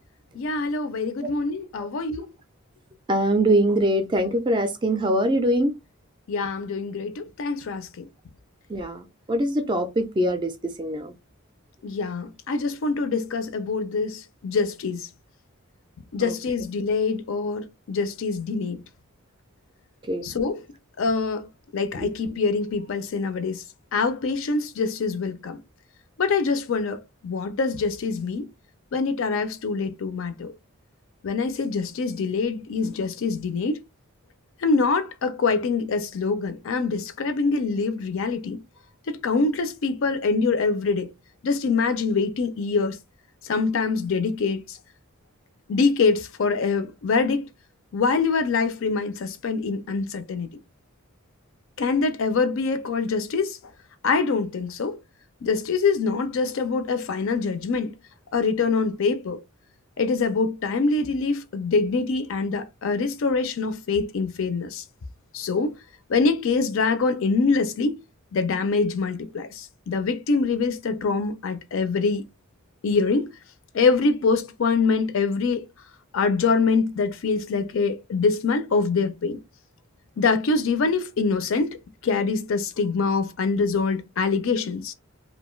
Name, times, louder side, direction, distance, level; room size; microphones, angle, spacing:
voice 1, 0.3-2.3 6.3-8.0 11.8-15.1 16.1-18.8 20.2-20.6 21.0-23.6 23.9-25.6 26.2-28.5 28.9-30.5 31.2-33.8 34.6-38.6 39.1-41.1 41.4-43.0 43.4-44.8 45.7-47.5 47.9-50.5 51.8-53.6 54.0-55.0 55.4-57.9 58.3-59.4 60.0-64.8 65.3-65.7 66.1-68.0 68.3-72.2 72.8-73.3 73.7-75.6 76.1-79.4 80.2-84.9, left 4 dB, 60° left, 0.4 m, -24 dB
voice 2, 3.1-5.7 8.7-10.5 10.8-11.1 16.2-16.3 20.1-20.2 22.0-22.1, right 1 dB, 20° right, 0.4 m, -23 dB
2.5 x 2.2 x 3.0 m
head